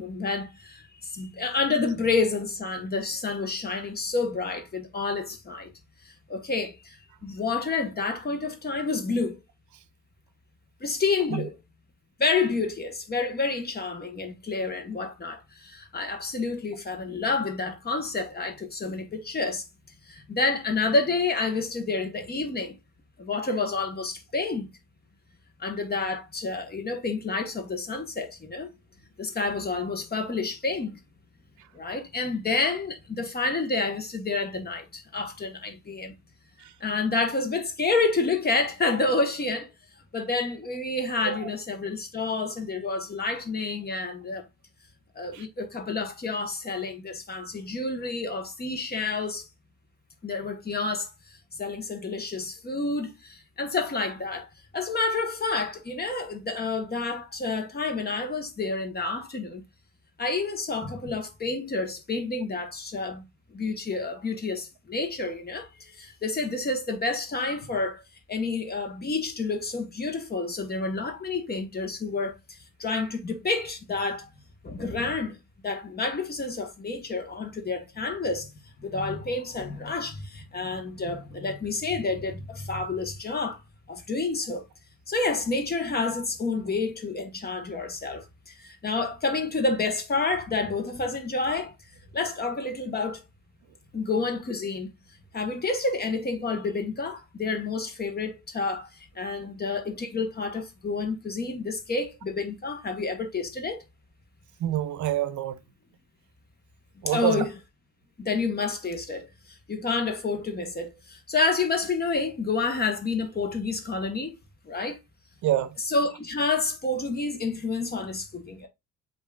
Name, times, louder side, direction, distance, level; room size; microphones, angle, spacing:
voice 1, 0.0-5.7 6.0-7.0 7.2-9.4 10.8-11.5 12.2-19.6 20.1-22.8 23.2-24.7 25.6-28.7 29.2-31.0 31.7-36.2 36.8-39.7 40.1-44.5 45.1-49.4 50.2-51.1 51.5-59.6 60.2-63.2 63.5-68.0 68.3-72.3 72.8-74.3 74.6-75.4 75.6-78.5 78.8-83.6 83.9-84.6 85.1-91.7 92.1-93.2 93.9-94.9 95.3-98.9 99.2-103.8 107.1-107.5 108.2-114.3 114.6-115.0 115.9-118.7, left 3 dB, 30° left, 1.2 m, -29 dB
voice 2, 104.6-105.6 107.0-107.5 115.4-115.8, right 12 dB, 70° right, 0.6 m, -27 dB
8.1 x 2.7 x 2.3 m
cardioid pair, 90°, 30 cm